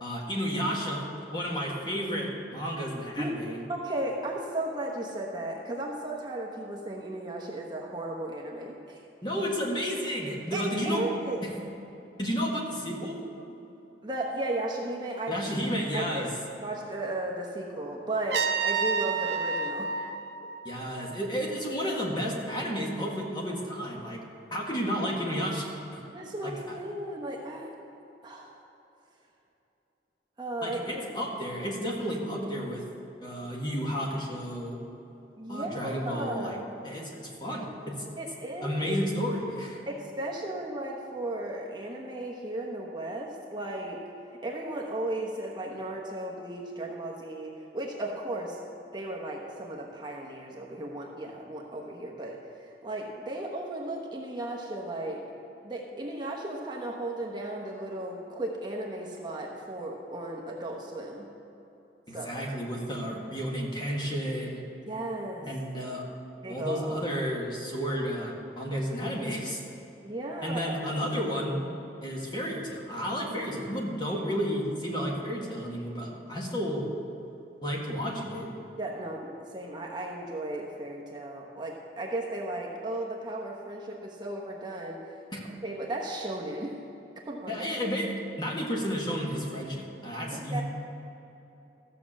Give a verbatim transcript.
Uh, Inuyasha, one of my favorite mangas in the anime. Okay, I'm so glad you said that because I'm so tired of people saying Inuyasha is a horrible anime. No, it's amazing. No, did you know? Did you know about the sequel? The yeah, Yashahime. I Yashahime, yes. I watched the uh, the sequel, but I do love the original. Yes, it, it, it's one of the best animes of, of its time. Like, how could you not like Inuyasha? That's what like, I'm saying. Like, I, uh, like it's up there. It's definitely up there with uh, Yu Yu Hakusho, uh, yeah. Dragon Ball. Like, it's it's fun. It's it amazing story. Especially like for anime here in the West, like everyone always says like Naruto, Bleach, Dragon Ball Z, which of course they were like some of the pioneers over here. One, yeah, one over here, but like they overlook Inuyasha. Like the Inuyasha was kind of holding down the little quick anime slot for on Adult Swim. Exactly, so, with the uh, Rurouni Kenshin. Yes. And uh, all those other sword uh, mangas and animes. Yeah. And then another one is Fairy Tail. I like Fairy Tail. People don't really seem to like Fairy Tail anymore, but I still like watching it. Yeah, no, same. I, I enjoy Fairy Tail. Like, I guess they like, oh, the power of friendship is so overdone. Okay, but that's shonen. Come on. Yeah, yeah, ninety percent of shonen is friendship. That's. Yeah.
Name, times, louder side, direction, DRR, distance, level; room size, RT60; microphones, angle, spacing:
voice 1, 0.0-3.6 9.2-11.1 11.4-11.5 12.2-13.2 15.3-16.3 20.6-24.2 24.5-26.0 26.4-26.8 30.6-32.8 33.2-34.8 35.5-36.6 36.8-37.9 38.6-39.8 62.1-64.6 65.4-66.0 66.5-69.6 70.4-71.6 72.0-76.9 77.6-78.5 85.3-85.5 87.5-90.6, equal, 25° left, -2 dB, 1.9 m, -32 dB
voice 2, 3.7-9.0 10.5-11.4 14.0-15.4 15.9-16.3 16.6-19.9 26.1-27.8 28.2-28.5 30.4-31.0 35.4-36.5 38.2-39.0 39.9-44.0 44.4-48.6 48.9-55.2 55.6-61.3 62.1-62.4 64.9-65.5 66.4-66.9 70.0-70.7 78.8-85.1 85.6-86.8 87.3-87.7 90.3-90.6, right 1 dB, 25° right, -1 dB, 1.1 m, -35 dB
Trumpet, 18.3-21.2, right 5 dB, 70° right, 0.7 m, -30 dB
14.0 x 6.8 x 7.5 m, 3.0 s
head